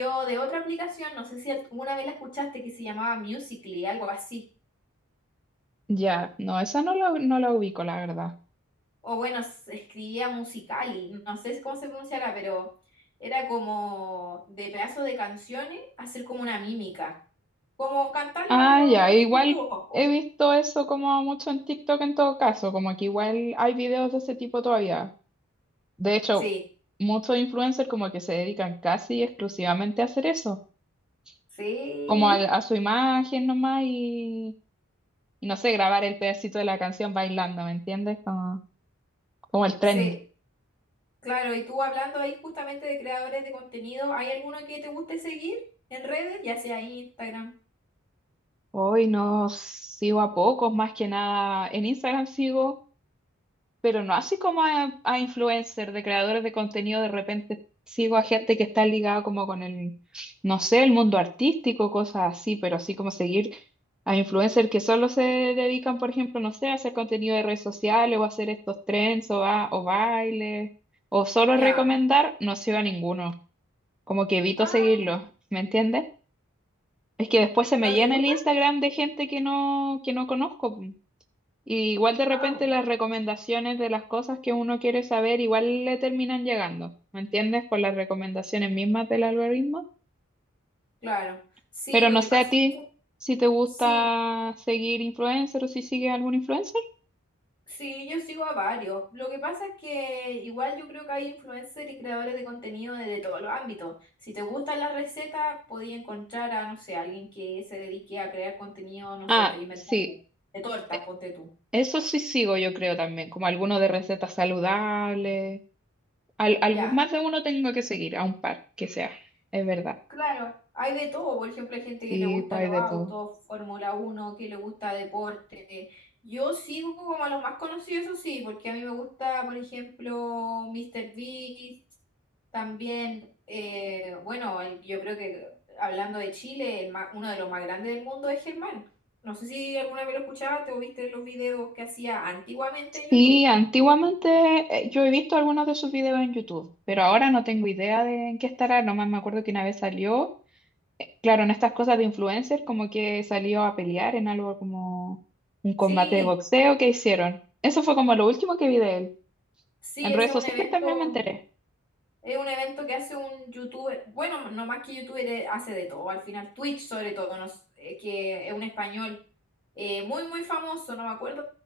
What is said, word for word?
O de otra aplicación, no sé si alguna vez la escuchaste, que se llamaba Musical.ly, algo así. Ya, no, esa no lo, no la ubico, la verdad. O bueno, se escribía Musical.ly, no sé cómo se pronunciará, pero era como de pedazos de canciones hacer como una mímica. Como cantarla, Ah, pero ya, con igual dibujos, he po. visto eso como mucho en TikTok en todo caso, como que igual hay videos de ese tipo todavía. De hecho, Sí, muchos influencers como que se dedican casi exclusivamente a hacer eso, como al- sí. a, su imagen nomás y, y no sé, grabar el pedacito de la canción bailando, ¿me entiendes? Como, como el trend. Sí, claro, y tú hablando ahí justamente de creadores de contenido, ¿hay alguno que te guste seguir en redes? Ya sea Instagram. Hoy no sigo a pocos, más que nada en Instagram sigo, pero no así como a, a influencers, de creadores de contenido, de repente sigo a gente que está ligada como con el, no sé, el mundo artístico, cosas así, pero así como seguir a influencers que solo se dedican, por ejemplo, no sé, a hacer contenido de redes sociales o a hacer estos trends o, ba- o bailes, o solo Ya. recomendar, no sigo a ninguno, como que evito Ah, seguirlo, ¿me entiendes? Es que después se me ¿no te llena el gusta? Instagram de gente que no, que no conozco. Y igual de repente Ah, las recomendaciones de las cosas que uno quiere saber igual le terminan llegando, ¿me entiendes? Por las recomendaciones mismas del algoritmo. claro. Sí, Pero lo no que sé a pasa es ti que si te sí, gusta seguir influencer o si sigues algún influencer. sí, yo sigo a varios. Lo que pasa es que igual yo creo que hay influencers y creadores de contenido de, de todos los ámbitos. Si te gustan las recetas, podías encontrar a, no sé, alguien que se dedique a crear contenido, no sé, estoy Ah, inventando, sí, de tortas, e- ponte tú. eso sí sigo yo creo también, como alguno de recetas saludables. Al, algún- Ya. más de uno tengo que seguir, a un par, que sea, es verdad. Claro, hay de todo. Por ejemplo, hay gente que le Sí, gusta pues hay los de todo. autos, Fórmula Uno, que le gusta deporte. Yo sigo como a los más conocidos, eso sí, porque a mí me gusta, por ejemplo, míster Beast, también, eh, bueno, el- yo creo que hablando de Chile, el ma- uno de los más grandes del mundo es Germán. No sé si alguna vez lo escuchaste o viste los videos que hacía antiguamente en Sí, YouTube. antiguamente eh, yo he visto algunos de sus videos en YouTube, pero ahora no tengo idea de en qué estará. Nomás me acuerdo que una vez salió, eh, claro, en estas cosas de influencer, como que salió a pelear en algo como un combate de Sí, boxeo que hicieron. Eso fue como lo último que vi de él. sí, En ese redes es un sociales también me evento. enteré. Es un evento que hace un youtuber, bueno, no más que youtuber, eh, hace de todo, al final Twitch sobre todo, no sé, eh, que es un español eh, muy, muy famoso, no me acuerdo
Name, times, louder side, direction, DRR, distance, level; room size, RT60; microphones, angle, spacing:
voice 1, 0.0-4.4 9.0-12.7 13.2-17.1 17.8-19.1 19.5-19.8 26.4-26.6 31.6-32.4 39.9-40.1 41.2-45.6 45.9-47.5 71.5-71.8 74.6-75.2 77.8-78.4 82.3-82.6 91.0-91.4 91.8-92.4 92.7-92.8 93.8-94.0 97.7-103.9 104.3-110.1 110.5-111.5 116.7-117.0 120.1-131.7 132.5-138.8 139.2-143.4 155.9-156.3 159.9-161.1 162.2-167.5 167.8-169.2 169.7-171.4, left 1 dB, 20° left, 0 dB, 4.4 m, -33 dB
voice 2, 5.9-8.3 18.5-19.6 19.9-25.1 26.0-26.4 27.0-30.6 32.1-34.5 35.4-38.6 39.5-40.1 48.7-52.7 53.8-57.4 58.0-63.6 64.1-70.7 71.1-73.3 74.1-75.2 75.5-76.1 77.2-80.9 81.7-89.8 91.9-92.7 93.2-96.8 109.3-109.5 109.9-110.1 111.7-115.6 116.4-119.2 119.5-120.0 122.1-123.1 143.1-150.3 151.2-155.2 155.6-157.4 157.6-159.1 160.0-160.3 160.7-161.1, right 1 dB, 5° right, 3 dB, 0.9 m, -24 dB
13.0 x 6.0 x 5.1 m, 0.37 s
head